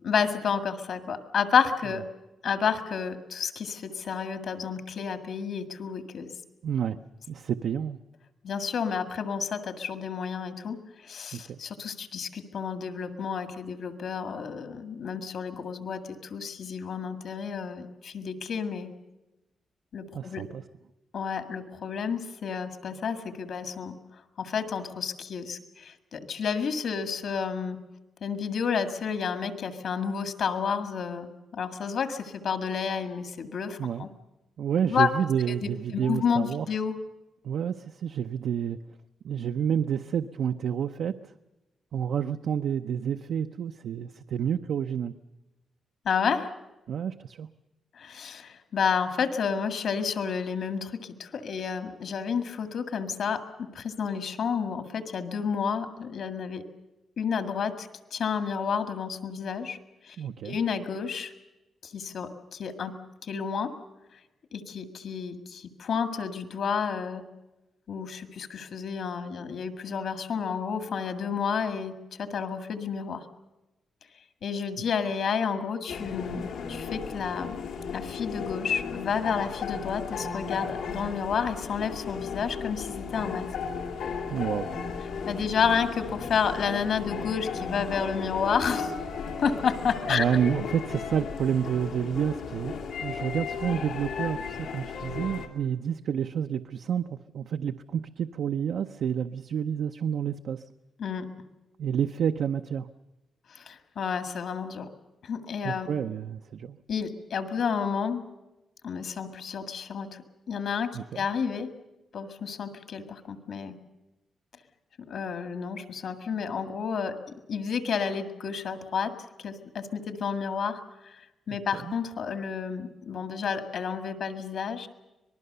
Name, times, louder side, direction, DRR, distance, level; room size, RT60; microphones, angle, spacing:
voice 1, 0.0-2.0 2.4-6.3 8.4-18.9 19.9-20.4 21.1-24.0 24.4-27.8 28.2-34.1 34.9-35.1 35.4-37.0 46.1-46.5 48.0-56.6 57.2-59.8 60.0-60.2 60.4-61.3 61.8-62.9 63.3-63.7 64.5-67.2 67.9-73.3 74.4-77.6 77.9-83.5 85.3-89.0 89.4-90.2 101.0-101.3 103.5-104.9 105.2-105.9 106.9-108.2 108.8-111.7 112.1-113.7 115.1-119.1 119.4-121.2 121.5-124.9, left 6 dB, 60° left, 9 dB, 2.0 m, -30 dB
voice 2, 6.6-7.0 7.3-8.0 11.3-11.6 20.1-20.6 33.8-34.1 34.6-36.7 37.4-38.8 39.2-41.3 41.9-45.1 46.9-47.5 60.2-60.6 84.3-84.7 90.1-100.6 101.8-102.9 105.6-106.8 110.9-111.0 121.5-122.0, right 8 dB, 70° right, 6 dB, 0.7 m, -29 dB
sound 1, 75.9-95.5, left 5 dB, 90° left, 2.8 m, -35 dB
25.5 x 20.0 x 6.8 m, 1.0 s
wide cardioid pair, 145°, 0 cm